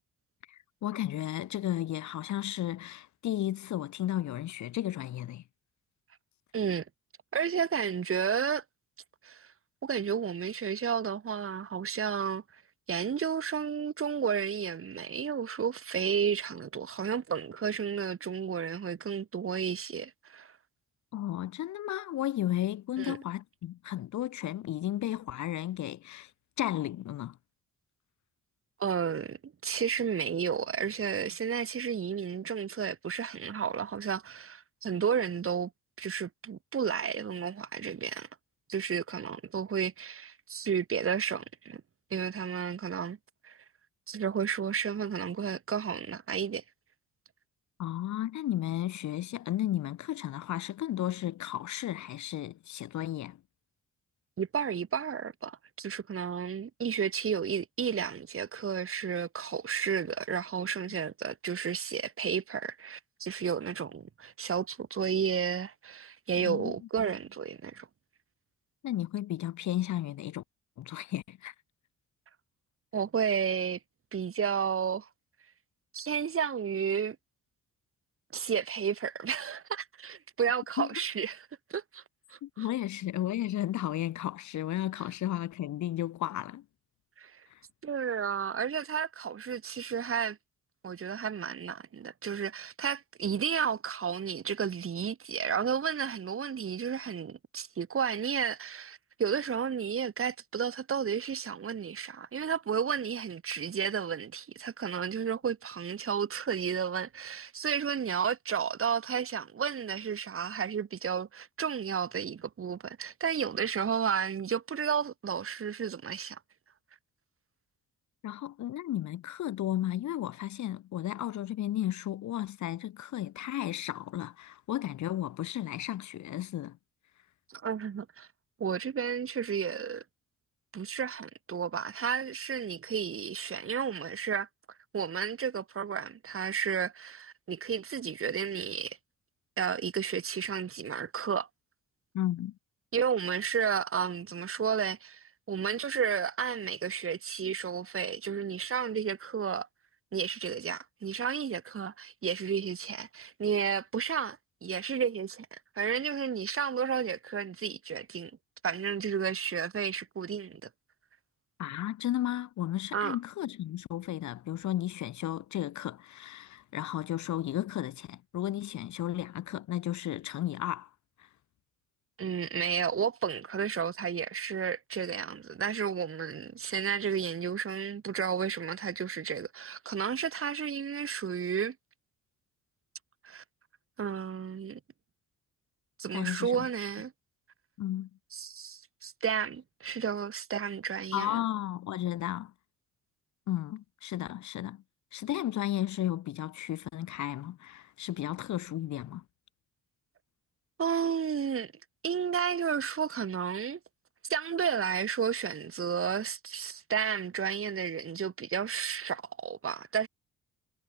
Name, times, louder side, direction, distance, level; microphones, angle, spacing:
voice 1, 0.5-5.4 21.1-26.3 26.6-27.4 47.8-53.4 66.4-66.7 68.8-70.4 70.8-71.5 80.8-80.9 82.4-86.6 87.5-87.6 118.2-126.8 142.1-142.6 161.6-170.9 186.1-186.7 187.8-188.1 191.1-192.5 193.5-194.8 195.1-199.2, left 13 dB, 70° left, 1.3 m, -34 dB
voice 2, 6.5-6.8 7.3-8.6 9.2-9.5 9.8-12.4 12.9-20.5 23.0-23.2 28.8-35.7 36.0-38.3 38.7-41.8 42.1-43.2 43.4-43.6 44.1-46.6 54.4-67.9 72.9-73.8 74.1-75.1 75.9-77.2 78.3-82.0 82.3-82.7 87.2-87.4 87.8-90.4 90.8-116.4 127.5-128.3 128.6-130.0 130.7-134.5 134.9-139.0 139.6-141.5 142.9-149.7 150.1-158.3 158.6-160.7 162.9-163.2 172.2-181.7 183.2-183.4 184.0-184.8 186.0-187.1 188.3-191.4 200.8-201.7 202.0-203.8 204.3-210.1, right 7 dB, 45° right, 2.6 m, -32 dB
cardioid pair, 90°, 30 cm